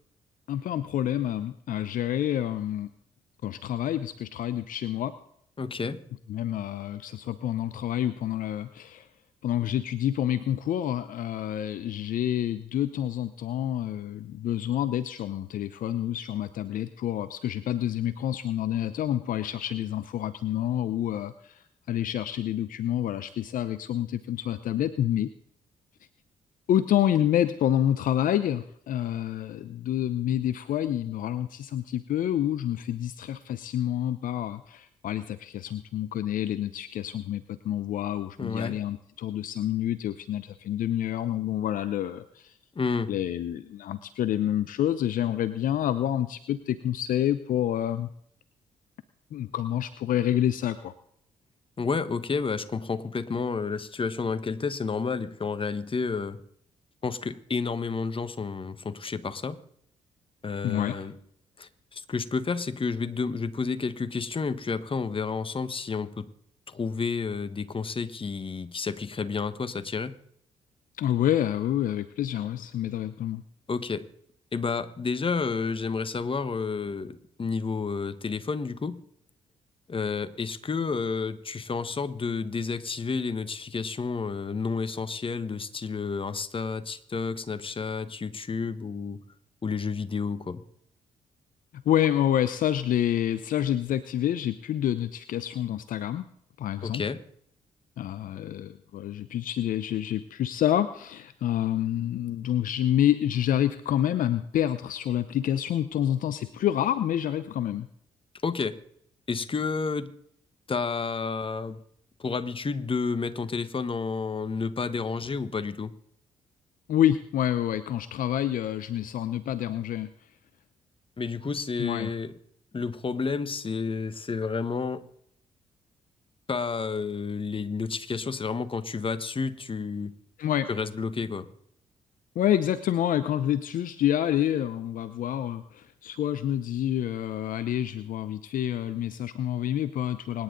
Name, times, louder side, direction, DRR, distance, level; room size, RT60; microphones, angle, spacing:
voice 1, 0.5-2.9 3.4-5.1 6.3-9.1 9.4-25.3 26.7-42.5 43.1-48.1 49.3-50.9 60.6-60.9 71.0-73.4 91.9-96.2 96.6-97.0 98.0-107.9 116.9-120.1 121.8-122.1 130.4-130.7 132.3-140.4, left 11 dB, 65° left, 14 dB, 0.8 m, -28 dB
voice 2, 5.6-6.0 38.4-38.8 42.7-43.2 51.8-56.4 57.0-59.6 60.4-61.1 61.6-66.3 66.7-70.2 73.7-74.1 74.5-79.0 79.9-89.2 89.6-90.6 96.8-97.2 108.4-108.8 109.3-110.1 110.7-111.8 112.2-115.9 121.2-122.3 122.7-125.0 126.5-130.1 130.7-131.5, left 4 dB, 35° left, 12 dB, 1.4 m, -30 dB
25.0 x 10.5 x 4.0 m, 0.67 s
hypercardioid pair, 45°, 15 cm